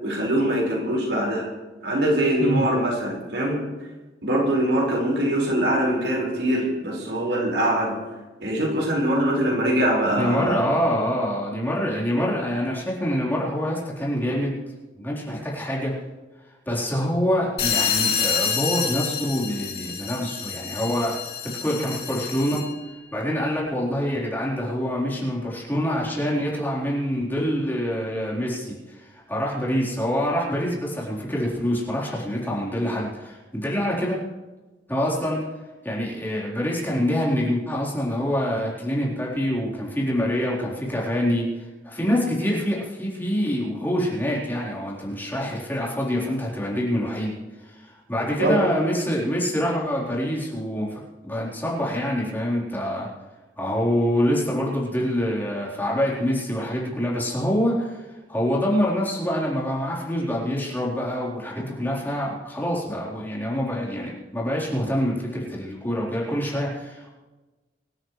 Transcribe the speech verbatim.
ويخلّيهم ما يكمّلوش بعدها، عندك زي إمم. نيمار مثلًا فاهم، برضه نيمار كان ممكن يوصل لأعلى من كده بكتير، بس هو اللي قعد، يعني شوف مثلًا نيمار دلوقتي لمّا رجع نيمار بقى آه، آه، نيمار نيمار أنا شايف إن نيمار هو يا اسطى كان جامد، ما كانش محتاج حاجة، بس هو يعني آآ بوّظ نَفْسه ب ب بنَفْسه، يعني هو كانت كان في برشلونة، بعدين قال لك والله يا جدعان ده هو مشي من برشلونة عشان يطلع من ظِل ميسي، فراح باريس، هو راح باريس بس عشان فكرة الفلوس، ما راحش عشان يطلع من ظِل حد، الدليل على كده هو أصلًا يعني آآ باريس كان ليها نجمها أصلًا اللي هو كيليان امبابي وكان في دي ماريا وكان في كافاني، في ناس كتير في في في وحوش هناك يعني، هو أنت مش رايح الفرقة فاضية فأنت هتبقى النجم الوحيد. بعد بالضبط. كده ميسي ميسي راح بقى باريس وف بقى اتصبح يعني فاهم أنت، أهو لسه برضه في ظل في عباءة ميسي والحاجات دي كلها، بس هو هو دمّر نفسه بقى لمّا بقى معاه فلوس بقى بيشرب بقى والحاجات دي كلها، فخلاص بقى و يعني هو ما بقى يعني ما بقاش مهتم بفكرة الكورة وكده، كل شوية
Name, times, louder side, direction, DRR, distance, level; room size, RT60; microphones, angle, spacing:
voice 1, 0.0-1.5 1.8-3.6 4.2-8.0 8.4-10.6 48.4-48.6, right 1 dB, 80° right, -2 dB, 5.3 m, -23 dB
voice 2, 10.2-14.5 15.0-15.9 16.7-21.1 21.4-22.7 23.1-34.2 34.9-35.5 35.8-47.3 47.6-53.1 53.6-67.1, equal, 10° left, -5 dB, 4.0 m, -26 dB
sound 1, 17.6-22.8, left 7 dB, 60° left, 2.8 m, -27 dB
25.5 x 13.0 x 3.3 m, 1.2 s
head